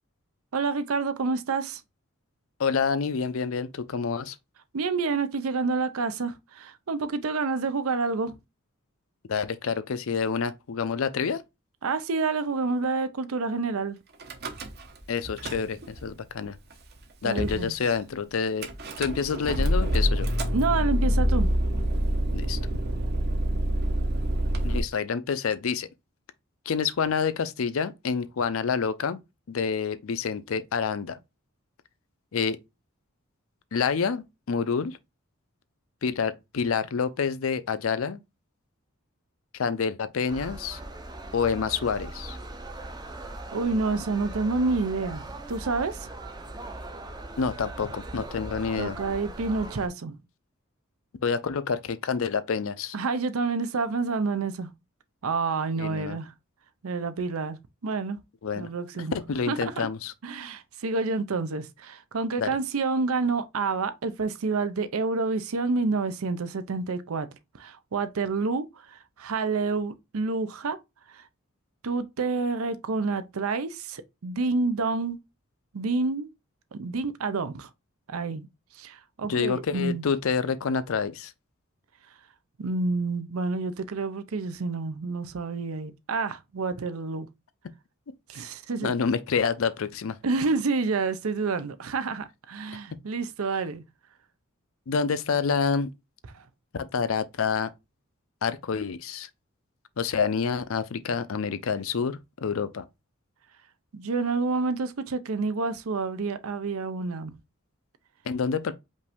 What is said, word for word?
Hola Ricardo, ¿cómo estás? Hola Dani, bien, bien, bien, ¿tú cómo vas? Bien, bien, aquí llegando a la casa. Con un poquito de ganas de jugar algo. Dale, claro que sí, de una. ¿Jugamos la trivia? Ah, sí, dale, juguemos la de cultura general. Eso es chévere, eso es bacana. Dale, Dale, yo ya estoy pues. adentro. ¿Te... ¿Tú empiezas leyendo o empiezo yo? No, dale, empieza tú. Listo. Listo, ahí la empecé. Dice, ¿quién es Juana de Castilla en Juana la Loca de Vicente Aranda? Eh, Laia Murul, Pilar, Pilar López de Ayala, Candela Peñas o Emma Suárez. Uy, no, esa no tengo ni idea. ¿Tú sabes? No, tampoco, no tengo ni idea. Toca de pinochazo. Voy a colocar que Candela Peñas. Ay, yo también estaba pensando en eso. Ay, Y no no, era. Era Pilar. Bueno, la bueno, próxima. lo intentamos. Sigo yo entonces. ¿Con qué Dale. canción ganó ABBA el Festival de Eurovisión mil novecientos setenta y cuatro? Waterloo, Hallelujah, Tú te reconatráis, Ding Dong, Ding, Ding a Dong. Ahí. Yo Ok. digo que mm, tú te reconatraes. mm, bueno, yo te creo porque yo sí no, no sabría ahí. Ah, Waterloo. No, no me creas la próxima. Sí, ya estoy dudando. Listo, dale. ¿Dónde está la catarata arcoíris? Oceanía, África, América del Sur, Europa. Yo en algún momento escuché que en Iguazú habría, había una. ¿En dónde? per-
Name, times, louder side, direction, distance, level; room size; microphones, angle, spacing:
voice 1, 0.5-1.8 4.7-8.4 11.8-14.0 17.2-17.7 20.5-21.5 43.5-46.1 48.8-50.2 52.9-54.7 55.2-56.3 56.8-58.2 58.6-59.1 59.5-59.9 60.2-67.3 67.6-70.8 71.1-71.2 71.8-75.2 75.7-76.3 76.7-77.7 78.1-78.5 78.7-80.0 82.6-87.3 88.3-88.9 90.2-93.8 96.3-96.4 103.9-107.3, right 4 dB, 80° right, 0.6 m, -28 dB
voice 2, 2.6-4.4 9.3-11.4 15.1-16.6 17.2-18.7 19.0-20.3 22.3-22.6 24.6-25.9 26.7-29.2 29.5-31.2 32.3-32.6 33.7-35.0 36.0-38.2 39.6-40.8 41.3-42.4 47.4-49.0 51.2-53.0 55.8-56.2 58.4-58.7 59.1-60.1 62.4-62.5 79.3-81.3 88.8-90.2 94.9-95.9 96.7-97.7 98.4-99.3 100.0-102.8 108.3-108.7, left 6 dB, 70° left, 0.5 m, -28 dB
Car / Engine starting / Idling, 14.2-15.0 15.3-16.0 16.7-16.8 17.0-17.1 17.4-17.7 18.6-24.8, equal, 50° right, 0.8 m, -26 dB
sound 1, 40.3-49.9, right 2 dB, 20° right, 0.5 m, -39 dB
5.2 x 2.6 x 3.4 m
head